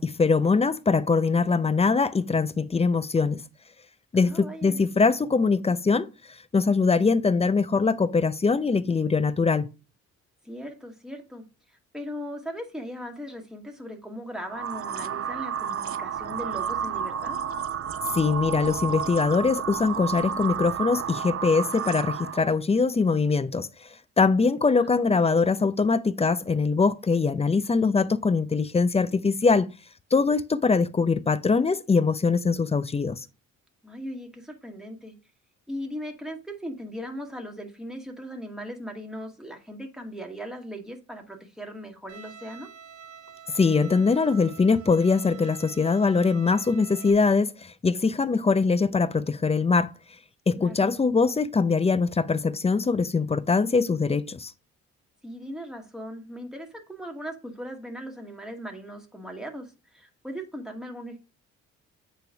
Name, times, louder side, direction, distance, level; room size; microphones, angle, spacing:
voice 1, 0.0-3.4 4.1-9.7 18.1-23.9 24.2-29.7 30.1-33.3 43.5-49.9 50.5-54.5, left 4 dB, 20° left, 0.5 m, -22 dB
voice 2, 4.1-4.8 10.4-11.4 11.9-17.4 24.9-25.1 33.8-35.1 35.7-42.7 50.6-50.8 55.2-61.2, equal, ahead, 2.1 m, -38 dB
sound 1, 14.5-22.5, right 7 dB, 50° right, 0.7 m, -31 dB
Bowed string instrument, 42.1-47.1, right 9 dB, 65° right, 1.8 m, -46 dB
8.2 x 3.5 x 5.6 m
cardioid pair, 90°, 30 cm